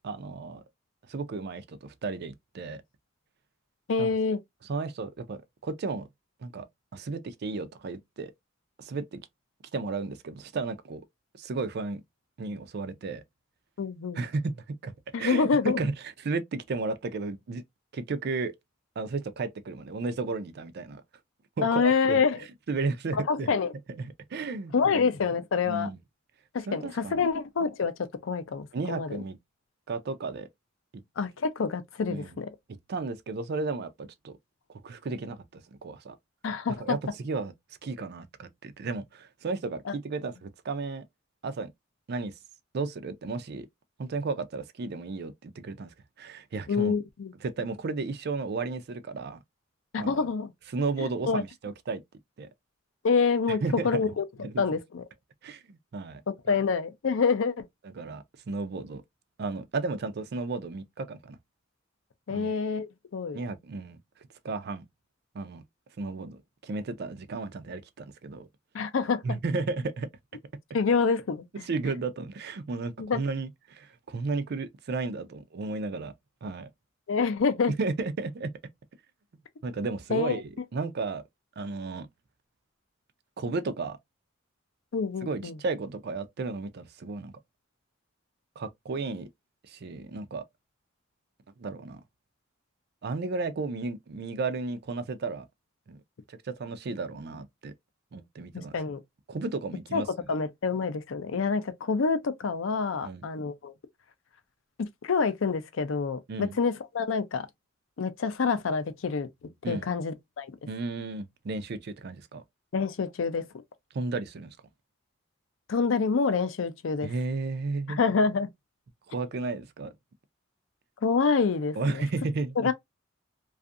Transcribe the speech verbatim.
あのすごく上手い人とふたりで行って、えなんかー、その人やっぱこっちもなんかあ滑ってきていいよとか言って滑ってき、来てもらうんですけど、そしたらなんかこうすごい不安に襲われて うんうん。なんかなんか滑ってきてもらったけどじ結局あのそういう人帰ってくるまで同じところにいたみたいな、もうあ、怖くてえ滑り滑まあ、確かに。って怖いですよね、それは。うん、それ確かに。さすが確かにに高知はちょっと怖いかも、そこ2泊まで。みっかとかでい、あ、結構がっつうん、りですね。行ったんですけど、それでもやっぱちょっと克服できなかったですね、怖さ。なんかやっぱ次はスキーかなとかって言って、でもその人が聞いてくれたんですよ。ふつかめ、朝何す、どうするって、もし本当に怖かったらスキーでもいいよって言ってくれたんですけど、いや、う今日ん。絶対もうこれで一生の終わりにするから、あの、スノーボード納めしておきたいって言って、えー、もう心に決まったんですね。はい。もったいない。だからスノーボード、あの、あ、でもちゃんとスノーボードみっかかんかんかな。えあの、ー、すごい。にはく、うん、ふつかはん、あの、スノーボード決めてた時間はちゃんとやりきったんですけど、修行ですね。修行だったので、もうなんかこんなに、こんなにくる辛いんだと思いながら、はい。えー、なんかでもすごえい、なんか、あの、コブとか、ー、うんうすごいちっちんゃい子とかやってるの見たらすごいなんか、かっこいいし、なんか、なんだろうな。あんれぐらいこう身、身軽にこなせたら、うんめちゃくちゃ楽しいだろうなって思って見てたんですよ。確かに。コブとかも行ちっちゃい子ときます？かめっちゃうまいですよね。いや、なんか、コブとかは、うん。あの、行くは行くんですけど、うん。別にそんななんか、めっちゃサラサラできるっていううん。感じじゃないでうす。ーん。練習中って感じですか？練習中です。飛んだりするんですか？飛んだりも練習中です。ええー、怖くないですか？怖いで怖すね。さすい。が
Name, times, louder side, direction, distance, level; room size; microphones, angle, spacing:
voice 1, 0.0-0.6 1.1-2.8 4.0-4.1 4.7-6.1 6.4-6.7 6.9-8.3 8.8-9.2 9.7-11.0 11.4-12.0 12.4-13.2 14.1-14.9 15.2-17.6 17.9-18.5 19.0-21.0 21.6-22.2 22.7-23.5 23.9-25.0 25.7-26.0 26.7-27.2 28.7-29.4 29.9-30.5 30.9-31.0 32.1-32.4 32.9-34.3 34.7-36.2 36.8-37.5 37.8-41.0 41.4-41.7 42.1-42.3 42.7-43.7 44.0-46.9 47.4-49.4 50.0-50.3 50.7-52.0 52.4-52.5 53.5-54.1 54.4-54.6 55.4-56.2 57.8-59.0 59.4-61.4 62.3-62.5 63.3-64.0 64.4-64.8 65.3-65.6 66.0-68.5 69.2-70.1 71.7-76.1 76.4-76.7 77.8-78.5 79.6-81.2 81.6-82.1 83.4-84.0 85.2-87.3 88.6-89.3 89.7-90.4 91.6-92.0 93.0-95.5 95.9-96.0 96.3-97.7 98.1-98.8 99.3-100.1 103.0-103.2 106.3-106.6 109.6-109.9 110.7-112.4 113.9-114.6 117.0-118.0 119.1-119.9 121.8-122.7, right 3 dB, 55° right, 0.4 m, -33 dB
voice 2, 3.9-4.4 13.8-14.2 15.1-15.8 21.6-22.4 23.1-23.7 24.7-25.9 26.5-27.9 28.2-29.2 31.2-32.5 36.4-37.0 39.9-40.0 46.7-47.3 49.9-50.5 51.0-51.4 53.0-54.2 54.6-55.0 56.3-57.6 62.3-63.4 68.7-69.2 70.7-71.6 73.0-73.2 77.1-77.7 80.1-80.3 84.9-85.6 98.5-99.0 99.9-100.0 100.3-103.7 104.8-107.5 108.0-109.3 109.7-110.5 112.7-113.4 115.7-117.1 117.9-118.5 121.0-122.0 122.6-122.7, left 5 dB, 75° left, 0.5 m, -27 dB
2.5 x 2.4 x 2.4 m
head